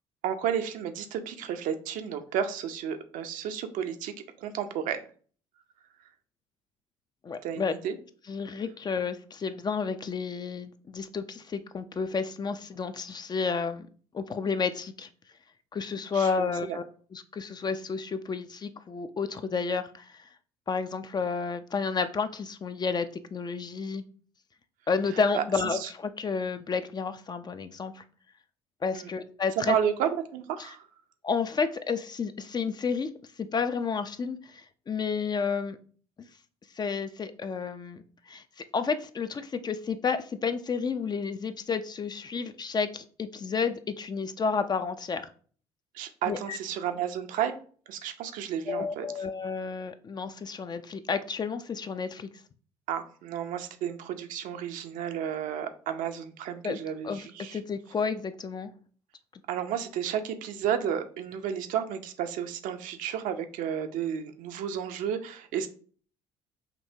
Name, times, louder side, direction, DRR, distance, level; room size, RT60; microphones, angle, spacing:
voice 1, 0.2-4.1 4.4-5.0 7.4-7.9 16.1-16.8 25.3-25.4 25.8-25.9 28.9-29.1 29.7-30.8 45.9-47.6 47.9-49.1 52.9-57.6 59.5-65.7, right 9 dB, 65° right, 7 dB, 0.6 m, -32 dB
voice 2, 7.2-7.7 8.3-13.9 14.1-15.1 15.7-16.8 17.1-20.3 20.7-24.0 24.9-28.0 28.8-29.8 30.6-30.8 31.2-33.1 33.4-35.8 36.8-45.3 46.3-46.6 48.7-52.3 56.6-56.8 57.0-58.7, left 5 dB, 30° left, 10 dB, 0.4 m, -31 dB
5.2 x 2.7 x 2.6 m, 0.44 s
hypercardioid pair, 55°, 15 cm